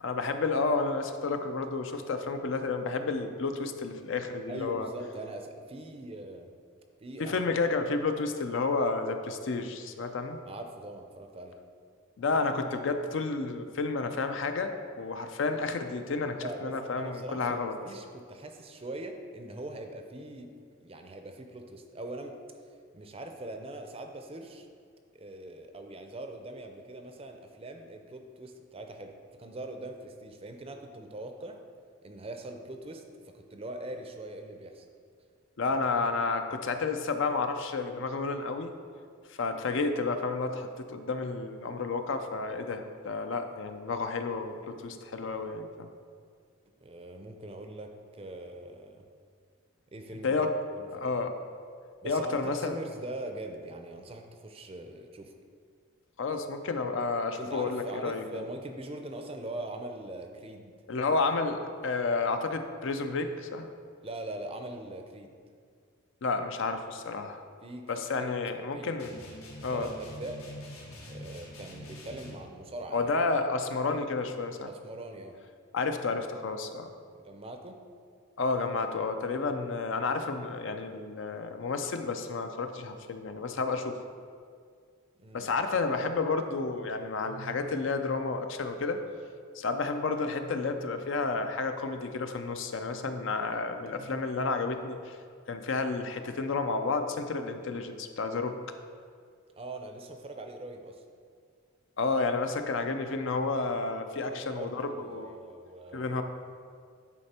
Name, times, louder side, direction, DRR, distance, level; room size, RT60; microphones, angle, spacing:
voice 1, 0.0-4.9 7.2-10.4 12.2-17.7 35.6-38.7 39.3-45.9 50.2-50.5 50.9-51.3 52.0-52.7 56.2-58.4 60.9-63.7 66.2-67.4 67.9-69.1 69.6-69.9 72.9-74.7 75.7-76.9 78.4-84.0 85.3-89.0 89.6-95.2 95.5-98.6 102.0-105.3 105.9-106.2, left 3 dB, 60° left, 7 dB, 0.5 m, -31 dB
voice 2, 4.5-6.5 7.0-7.4 10.5-11.6 16.4-22.4 22.9-24.7 25.1-29.1 29.4-31.6 32.0-34.9 35.7-35.8 46.8-49.0 49.9-50.3 50.8-50.9 52.0-55.3 57.4-60.7 64.0-65.3 67.6-68.3 68.7-69.0 69.7-70.4 71.1-73.1 74.7-75.4 77.2-77.8 85.2-85.5 99.6-101.0 104.3-106.2, right 1 dB, 25° right, 5 dB, 0.5 m, -42 dB
sound 1, 69.0-72.5, equal, 80° left, 1.4 m, -45 dB
sound 2, 87.2-89.1 90.3-92.0 93.9-95.4, right 3 dB, 75° right, 0.8 m, -51 dB
9.9 x 4.3 x 4.3 m, 2.1 s
head